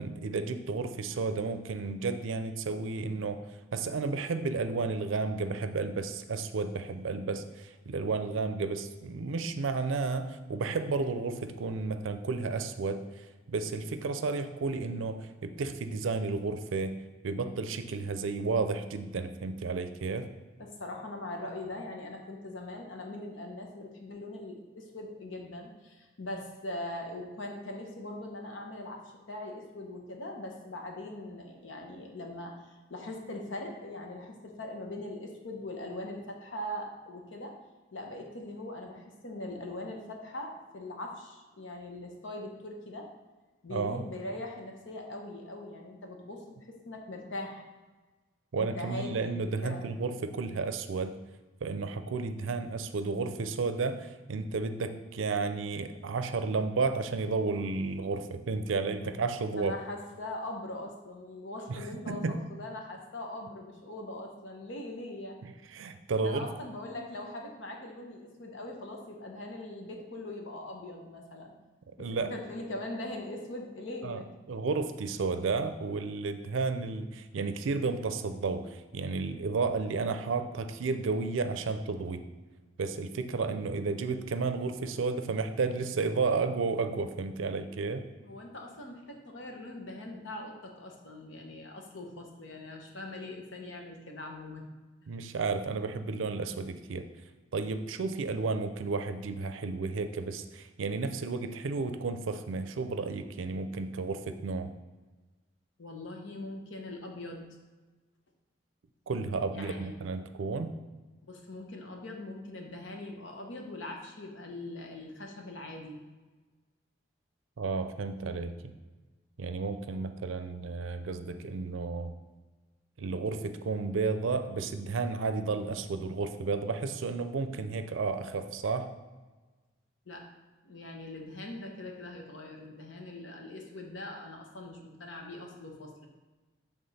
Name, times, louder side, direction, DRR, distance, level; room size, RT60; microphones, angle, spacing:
voice 1, 0.0-3.4 3.7-16.9 17.2-20.3 43.7-44.0 48.5-51.1 51.6-59.7 61.7-62.4 65.4-66.5 72.0-72.3 74.0-74.2 74.5-82.2 82.8-88.1 95.1-97.1 97.5-104.7 109.1-110.7 117.6-118.7 119.4-122.1 123.0-128.9, right 4 dB, 90° right, 9 dB, 0.5 m, -32 dB
voice 2, 20.6-29.0 29.3-37.6 37.9-43.1 43.6-47.6 48.6-49.9 59.0-59.2 59.5-65.4 66.2-71.5 72.0-74.3 88.2-94.6 105.8-107.4 109.5-110.0 111.2-116.0 130.1-130.2 130.6-136.1, left 1 dB, 85° left, 2 dB, 1.0 m, -41 dB
6.8 x 3.5 x 4.1 m, 1.2 s
head